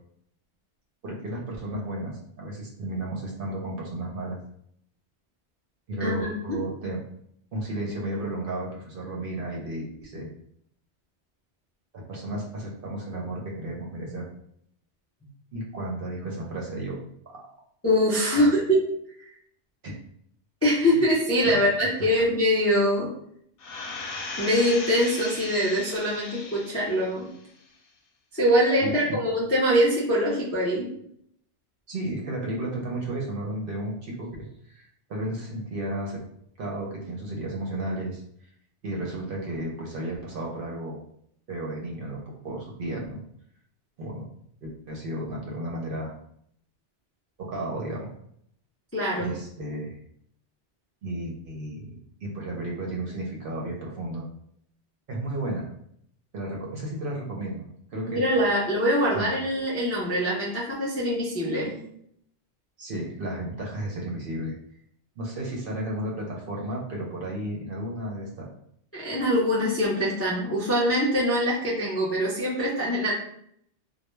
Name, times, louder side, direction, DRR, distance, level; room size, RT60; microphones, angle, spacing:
voice 1, 1.0-4.4 5.9-7.0 7.5-10.3 11.9-14.3 15.5-17.0 17.3-17.4 18.3-18.5 19.8-19.9 21.4-21.6 22.0-22.2 28.8-29.2 31.9-36.2 36.6-38.2 38.8-41.0 41.5-43.2 44.0-44.3 44.6-46.1 47.4-48.1 49.2-50.0 51.0-54.3 55.1-55.7 56.3-57.7 57.9-58.2 59.1-59.3 62.8-64.6 65.2-68.5, right 1 dB, 60° right, -2 dB, 0.7 m, -33 dB
voice 2, 6.0-6.6 17.8-18.8 20.6-23.1 24.4-27.3 28.3-30.9 48.9-49.3 58.1-61.8 68.9-73.1, equal, 25° left, -6 dB, 0.3 m, -23 dB
sound 1, 23.6-27.0 27.4-27.5, left 3 dB, 85° left, 0.9 m, -37 dB
2.2 x 2.1 x 3.0 m, 0.68 s
omnidirectional pair, 1.2 m